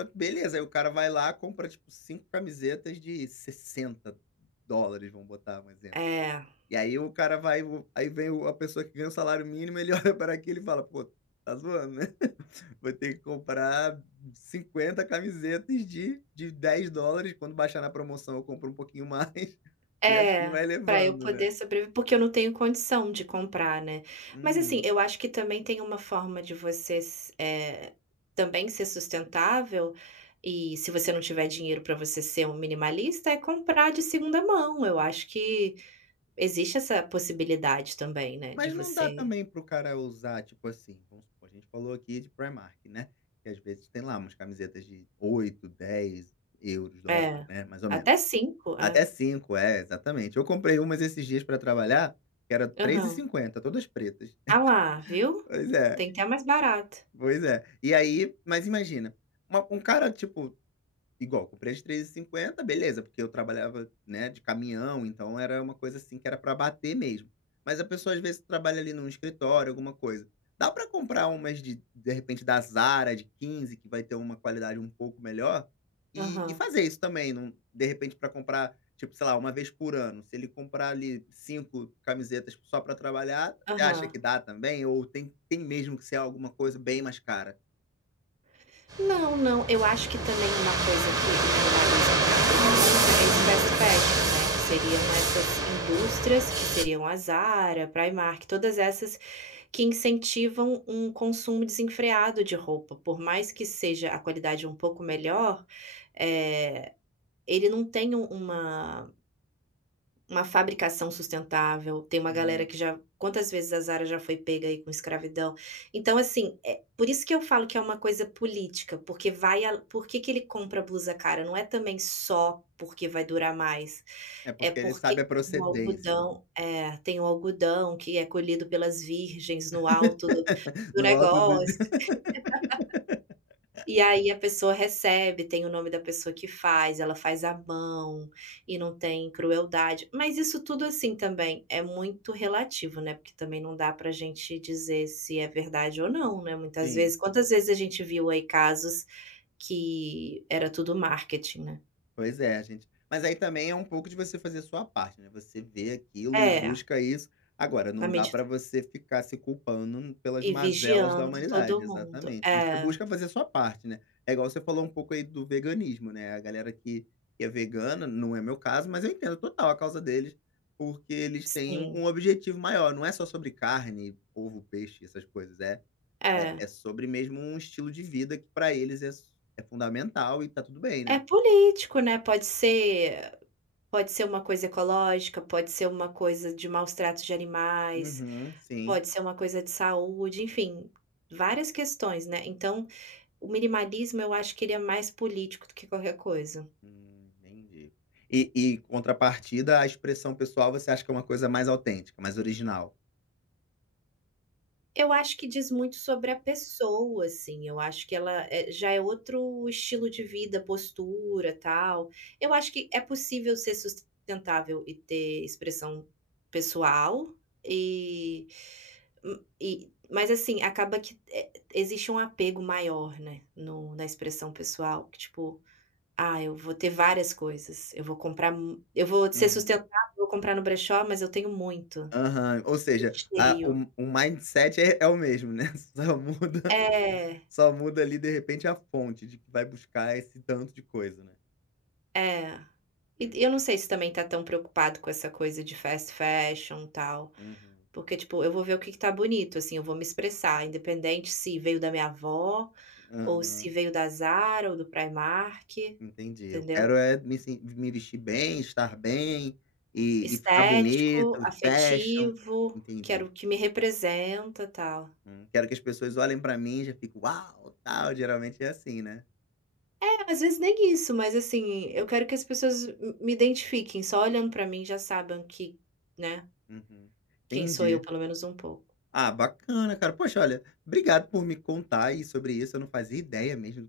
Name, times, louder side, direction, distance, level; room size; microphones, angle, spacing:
voice 1, 0.0-1.7 2.1-3.3 3.8-3.9 4.7-6.0 6.7-11.1 11.5-19.5 20.1-21.5 24.3-24.8 38.6-41.2 41.7-43.1 43.5-46.2 46.6-48.0 48.8-52.1 52.5-54.1 55.5-56.0 57.2-59.1 59.5-60.5 61.2-67.2 67.7-70.2 70.6-75.6 76.1-78.7 79.2-81.2 81.5-87.5 112.4-112.6 124.5-126.2 130.0-132.5 133.1-133.2 133.7-133.8 146.8-147.1 152.2-152.8 153.1-157.2 157.6-158.8 159.1-162.4 162.7-164.0 164.3-167.0 167.4-170.3 170.8-175.8 176.3-179.2 179.7-181.2 188.0-189.0 196.8-197.9 198.3-202.9 229.3-229.5 232.1-236.7 237.6-240.2 240.5-240.7 240.9-241.3 243.2-243.3 247.4-247.6 253.1-253.6 256.0-259.5 259.9-262.3 262.9-263.2 265.3-269.2 276.7-277.1 277.5-278.0 279.1-280.6 280.9-283.8, left 5 dB, 60° left, 0.4 m, -30 dB
voice 2, 5.9-6.5 20.0-20.6 20.9-27.9 28.4-35.9 36.4-39.2 47.1-47.5 47.9-49.0 52.8-53.2 54.5-55.4 56.0-57.0 76.2-76.6 83.7-84.1 89.0-106.9 107.5-109.1 110.3-125.0 125.5-130.4 130.9-131.7 132.0-132.1 132.5-132.6 133.9-151.8 156.3-156.8 158.0-158.3 160.4-163.0 171.7-172.0 176.2-176.6 181.1-183.3 183.9-188.6 188.9-190.9 191.3-196.7 205.0-213.9 214.3-214.8 215.1-216.0 216.5-217.3 217.6-219.0 219.2-221.5 221.7-225.5 226.2-232.1 233.3-233.7 236.7-237.4 242.1-242.6 243.2-247.3 247.9-252.9 253.2-255.9 256.5-256.9 260.2-260.8 261.1-262.8 263.0-265.1 270.0-275.7 276.2-276.4 277.5-278.8, right 2 dB, 35° right, 0.7 m, -28 dB
sound 1, 89.0-96.8, right 3 dB, 20° right, 1.1 m, -25 dB
7.0 x 2.6 x 2.3 m
head